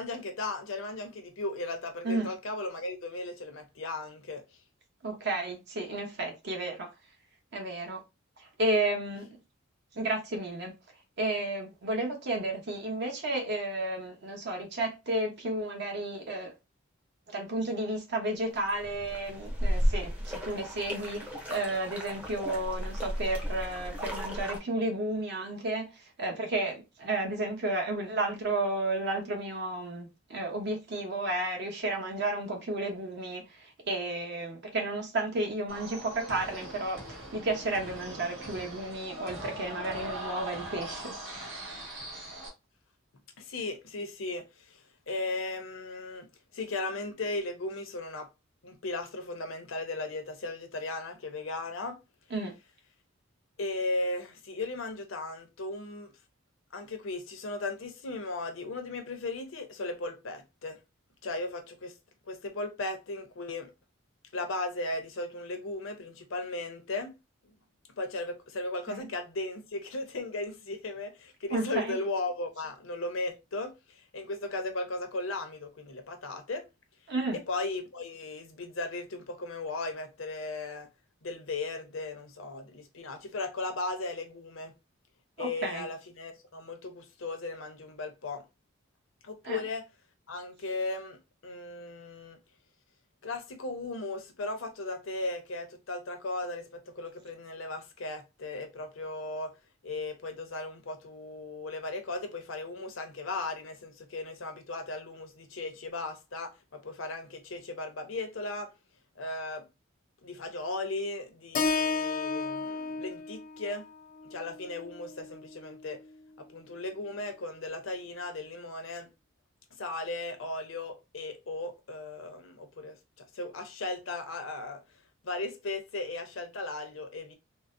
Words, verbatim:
mangi anche ta- cioè ne mangi anche di più in realtà, perché dentro al Mm. cavolo magari due mele ce le metti anche. Ok, sì, in effetti è vero, è vero. Ehm, grazie mille. E volevo chiederti invece, ehm, non so, ricette più magari eh, dal punto di vista vegetale, eh, se, se tu le segui, eh, ad esempio, non so, per, eh, per mangiare più legumi anche, eh, perché eh, ad esempio eh, l'altro l'altro mio eh, obiettivo è riuscire a mangiare un po' più legumi e- perché nonostante io mangi poca carne, però mi piacerebbe mangiare più legumi, oltre che magari le uova e il pesce. Sì, sì, sì. Ehm, sì, chiaramente i legumi sono una- un pilastro fondamentale della dieta sia vegetariana che vegana. Mm, E sì, io li mangio tanto. un- Anche qui ci sono tantissimi modi. Uno dei miei preferiti sono le polpette. Cioè, io faccio quest- queste polpette in cui la base è di solito un legume principalmente. Poi serve, serve qualcosa ok, che addensi e che le tenga insieme, che di ok, solito è l'uovo, ma non lo metto. E in questo caso è qualcosa con l'amido, quindi le patate. E mm, poi puoi sbizzarrirti un po' come vuoi, mettere del verde, non so, degli spinaci, però ecco la base è legume ok, e alla fine sono molto gustose, ne mangi un bel po'. eh, Oppure anche mm, classico hummus, però fatto da te, che è tutt'altra cosa rispetto a quello che prendi nelle vaschette, e proprio e puoi dosare un po' tu le varie cose, puoi fare hummus anche vari, nel senso che noi siamo abituati all'hummus di ceci e basta, ma puoi fare anche ceci e barbabietola, eh, di fagioli, di mm, lenticchie, cioè alla fine hummus è semplicemente appunto un legume con della tahina, del limone, sale, olio e o ehm, oppure cioè, se a scelta a- a- varie spezie e a scelta l'aglio e via.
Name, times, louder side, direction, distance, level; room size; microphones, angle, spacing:
voice 1, 0.0-4.4 43.4-44.8 45.1-46.3 46.5-48.3 48.6-52.0 53.6-56.1 56.7-60.8 61.2-61.9 62.3-63.7 64.3-67.1 68.0-73.7 74.1-76.6 77.3-80.9 81.2-84.7 85.4-88.4 89.2-89.8 90.3-92.4 93.2-99.5 99.8-108.7 109.2-109.6 110.2-113.8 114.3-116.0 116.5-119.1 119.8-123.0 123.3-124.8 125.2-127.3, left 2 dB, 70° left, 0.7 m, -36 dB
voice 2, 5.0-6.9 7.5-8.0 8.4-9.3 10.0-10.7 11.2-16.5 17.3-21.2 21.5-41.1 52.3-52.5 68.9-69.1 71.5-71.9 77.1-77.4 85.4-85.9 89.4-89.6, right 2 dB, 55° right, 0.9 m, -32 dB
sound 1, 18.6-24.6, equal, 5° right, 0.6 m, -33 dB
sound 2, 35.7-42.5, right 1 dB, 75° right, 1.4 m, -41 dB
Keyboard (musical), 111.5-115.8, left 4 dB, 40° left, 0.3 m, -33 dB
3.7 x 2.0 x 2.5 m
head